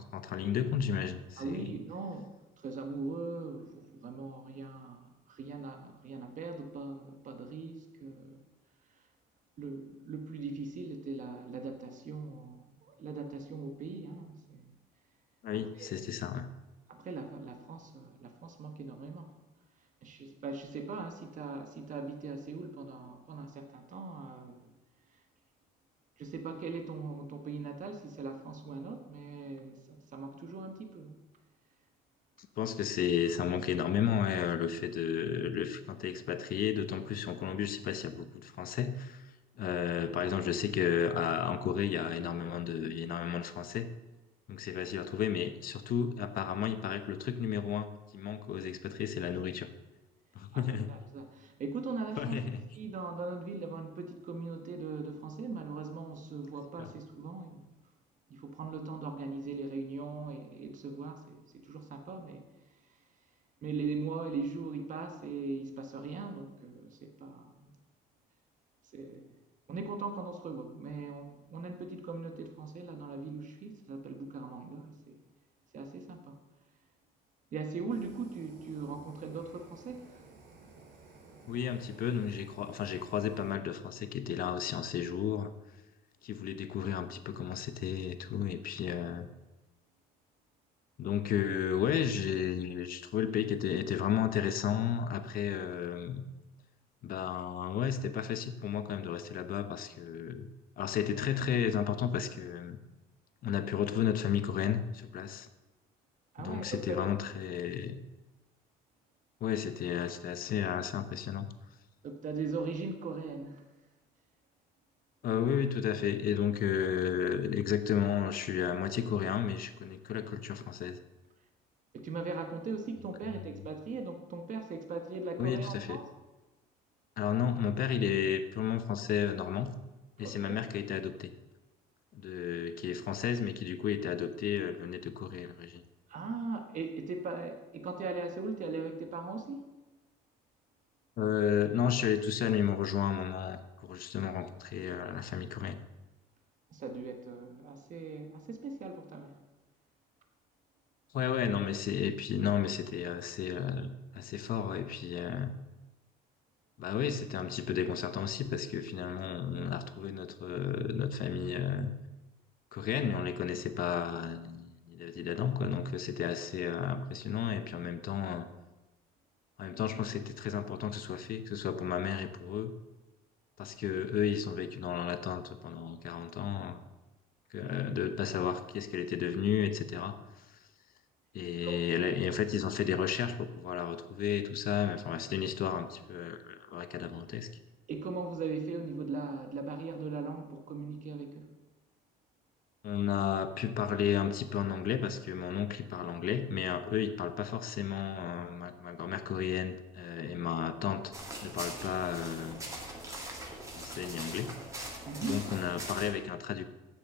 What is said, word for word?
Entre en ligne de compte, j'imagine. Ah oui, C'est non, très amoureux, vraiment rien, rien à, rien à perdre, pas, pas de risque. Le, le plus difficile était la- l'adaptation, l'adaptation au pays, hein. C'est- Ah oui, Après, c'était ça, ouais. après la, la France, la France manque énormément. Je ne sais pas, hein, si tu as, si t'as habité à Séoul pendant, pendant un certain temps. euh, je ne sais pas quel est ton, ton pays natal, si c'est la France ou un autre, mais ça, ça manque toujours un petit peu. Je pense que c'est, ça manque énormément, ouais, euh, le fait de, le fait quand t'es expatrié, d'autant plus en Colombie, je sais pas s'il y a beaucoup de Français. Euh, par exemple, je sais que à- en Corée, il y a énormément de, il y a énormément de Français, donc c'est facile à trouver. Mais surtout, apparemment, il paraît que le truc numéro un qui manque aux expatriés, c'est la nourriture. Ah, c'est ça, c'est ça. Écoute, on a la chance Ouais. ici dans, dans notre ville d'avoir une petite communauté de, de Français. Malheureusement, on ne se voit pas assez souvent. Il faut prendre le temps d'organiser les réunions et, et de se voir. C'est c'est toujours sympa, mais, mais les mois et les jours, ils passent et il ne se passe rien. Donc, euh, c'est pas, c'est... On est content quand on se revoit. Mais on, on a une petite communauté de Français là dans la ville où je suis. Ça s'appelle Bucaramanga. C'est c'est assez sympa. Et à Séoul, du coup, tu, tu rencontrais d'autres Français? Oui, un petit peu. Donc j'ai croi- enfin, j'ai croisé pas mal de Français qui étaient là aussi en séjour, qui voulaient découvrir un petit peu comment c'était et tout. Et puis, euh, donc, euh, ouais, j'ai, j'ai trouvé le pays qui était, était vraiment intéressant. Après, euh, ben, ouais, c'était pas facile pour moi quand même de rester là-bas parce que, alors ça a été très très important parce que on a pu retrouver notre famille coréenne sur place. Ah Donc ouais, donc c'était vraiment très, ouais, c'était, c'était assez, assez impressionnant. tu as des origines coréennes. Euh, oui, oui, tout à fait. Et donc, euh, exactement, je suis à moitié coréen, mais je connais que la culture française. Et tu m'avais raconté aussi que ton Donc, père était euh, expatrié, donc ton père s'est expatrié de la oui, Corée tout en à France? fait. Alors non, mon père, il est purement français euh, normand, et c'est Ok. ma mère qui a été adoptée, de, qui est française, mais qui du coup a été adoptée, euh, elle venait de Corée à l'origine. Ah, et, et, t'es pas... et quand tu es allé à Séoul, tu es allé avec tes parents aussi? Euh, non, je suis allé tout seul, mais ils m'ont rejoint un moment pour justement rencontrer euh, la famille coréenne. Ça a dû être euh, assez, assez spécial pour ta mère. Ouais, ouais, non, mais c'est, et puis non, mais c'était assez, euh, assez fort, et puis, euh, bah oui, c'était un petit peu déconcertant aussi parce que finalement, on a retrouvé notre, euh, notre famille euh, coréenne, mais on les connaissait pas ni David ni d'Adam, quoi. Donc euh, c'était assez euh, impressionnant. Et puis en même temps, euh, en même temps, je pense que c'était très important que ce soit fait, que ce soit pour ma mère et pour eux, parce que eux, ils ont vécu dans l'attente pendant quarante ans, que, euh, de ne pas savoir qu'est-ce qu'elle était devenue, et cetera. Et, elle a- et en fait, ils ont fait des recherches pour pouvoir la retrouver et tout ça. Mais enfin, ouais, c'était une histoire un petit peu euh, racadabrantesque. Et comment vous avez fait au niveau de la, de la barrière de la langue pour communiquer avec eux? On a pu parler un petit peu en anglais parce que mon oncle il parle anglais, mais euh, eux ils parlent pas forcément. euh, ma, ma grand-mère coréenne euh, et ma tante ne parlent pas euh, français ni anglais, donc on a parlé avec un traducteur.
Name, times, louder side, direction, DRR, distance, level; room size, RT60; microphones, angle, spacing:
voice 1, 0.0-1.6 15.4-16.5 32.6-39.3 39.6-43.9 44.5-49.7 50.3-50.9 52.2-52.6 56.8-56.9 81.5-85.5 86.2-89.3 91.0-96.2 97.0-100.5 100.8-102.8 103.4-105.5 106.4-108.0 109.4-111.5 115.2-121.0 125.4-126.0 127.2-129.7 130.2-131.3 132.1-135.8 141.2-145.8 151.1-155.5 156.8-161.9 162.7-168.5 169.6-172.7 173.6-176.8 177.5-180.6 181.3-187.5 192.8-201.1 201.4-202.7 203.7-204.5 204.7-206.7, left 8 dB, 60° left, 11 dB, 0.9 m, -33 dB
voice 2, 1.4-8.4 9.6-14.7 15.5-16.1 16.9-19.4 20.0-24.7 25.1-25.2 26.2-31.2 50.5-52.4 52.7-57.7 58.3-62.5 63.6-67.7 68.9-69.3 69.7-75.3 75.7-76.4 77.5-80.3 106.3-107.1 112.0-113.6 121.9-126.1 130.2-130.6 136.1-139.6 146.7-149.4 177.6-177.7 181.5-181.8 187.9-191.5 205.0-205.4, right 4 dB, 50° right, 6 dB, 1.3 m, -40 dB
Fire, 77.9-83.5, right 3 dB, 80° right, 2.2 m, -56 dB
sound 1, 201.1-206.1, right 1 dB, 20° right, 2.2 m, -42 dB
7.5 x 7.1 x 7.6 m, 1.1 s
cardioid pair, 110°, 17 cm